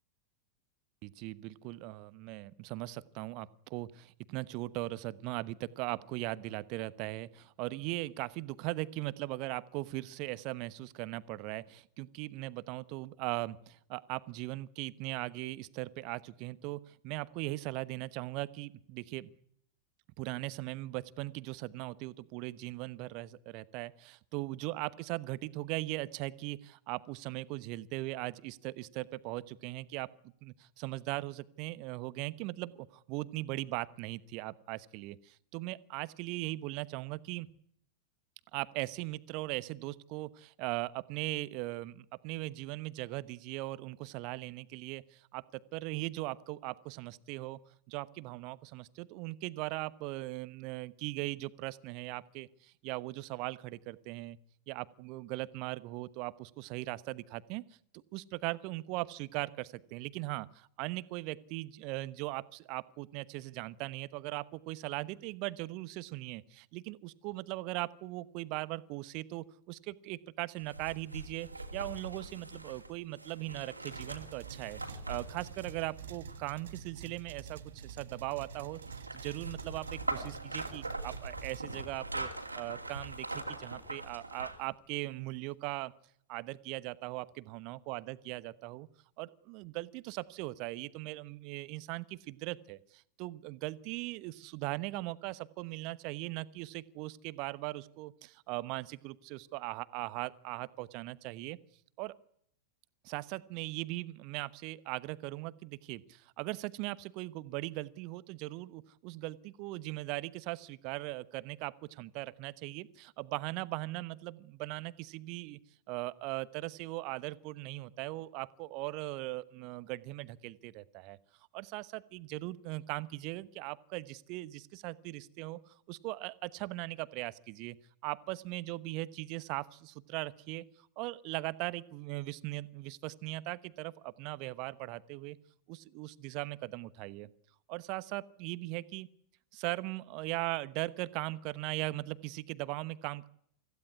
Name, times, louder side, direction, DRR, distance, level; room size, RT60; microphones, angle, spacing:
voice 1, 1.0-19.3 20.2-30.1 30.4-37.5 38.5-47.6 47.9-54.4 54.7-57.6 57.9-78.8 79.1-82.3 82.5-85.9 86.3-88.9 89.2-101.6 102.0-102.1 103.0-115.6 115.9-121.2 121.5-127.8 128.0-130.6 131.0-135.4 135.7-137.3 137.7-139.1 139.5-143.3, right 20 dB, 45° right, 17 dB, 1.0 m, -39 dB
sound 1, 70.6-76.8 78.4-84.7 85.1-85.2, right 2 dB, 85° right, 2.7 m, -42 dB
sound 2, 73.9-81.6, right 7 dB, 65° right, 1.5 m, -48 dB
25.0 x 15.5 x 9.7 m, 0.70 s
figure-of-eight pair, 90°, 0 cm